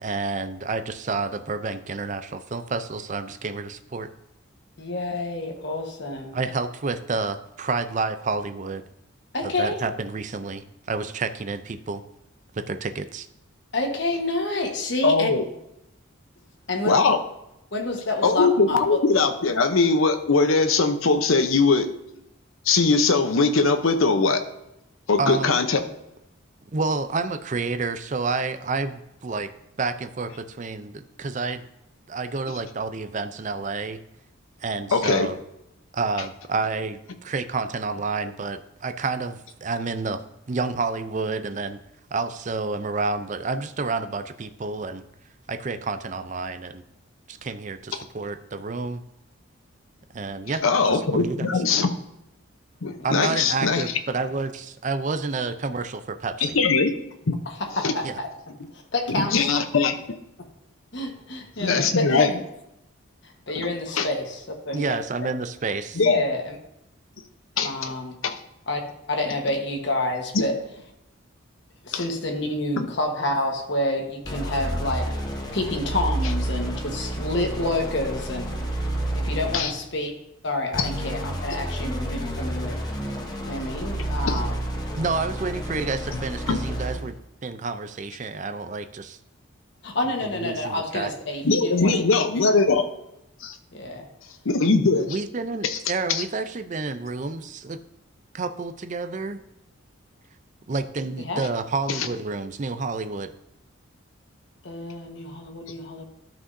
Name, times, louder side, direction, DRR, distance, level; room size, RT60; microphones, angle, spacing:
voice 1, 0.0-4.1 6.3-8.8 9.4-12.0 12.5-13.3 25.2-25.5 26.7-29.5 29.8-31.6 32.1-34.0 34.6-35.4 35.9-41.8 42.1-45.0 45.5-46.8 47.3-49.0 50.1-50.6 50.9-51.6 53.0-56.6 58.0-58.2 64.7-66.0 84.9-87.1 87.4-89.2 90.3-91.1 95.1-97.8 98.3-99.4 100.7-103.3, right 3 dB, 35° right, 10 dB, 0.4 m, -29 dB
voice 2, 4.8-6.4 9.3-9.8 13.7-15.3 16.7-17.1 17.7-18.8 53.0-53.2 57.4-58.3 58.7-59.4 60.9-62.3 63.2-64.9 65.2-65.3 66.1-66.6 67.6-68.1 68.7-68.8 69.1-70.5 71.8-75.1 75.5-78.5 79.1-80.1 80.4-82.9 83.5-84.6 89.8-92.0 93.7-94.1 94.9-95.0 101.2-101.4 104.6-106.0, left 2 dB, 55° left, 2 dB, 1.3 m, -28 dB
voice 3, 15.0-15.4 16.9-17.2 18.2-21.9 22.7-24.4 25.1-25.8 34.9-35.3 50.6-51.9 52.8-53.9 56.4-56.9 57.3-57.4 57.8-57.9 59.1-60.0 61.6-62.3 63.5-63.7 64.0-64.1 66.0-66.2 67.6-67.9 68.2-68.3 71.9-72.0 72.8-72.9 79.5-79.7 80.8-80.9 84.3-84.4 86.5-86.6 91.4-92.8 93.4-93.6 94.4-95.1 95.6-95.8 96.1-96.2 101.9-102.1, left 4 dB, 80° left, 7 dB, 0.8 m, -21 dB
sound 1, 74.2-79.9 80.7-87.1, right 1 dB, 20° left, 0.9 m, -30 dB
12.5 x 6.1 x 2.6 m, 0.86 s
head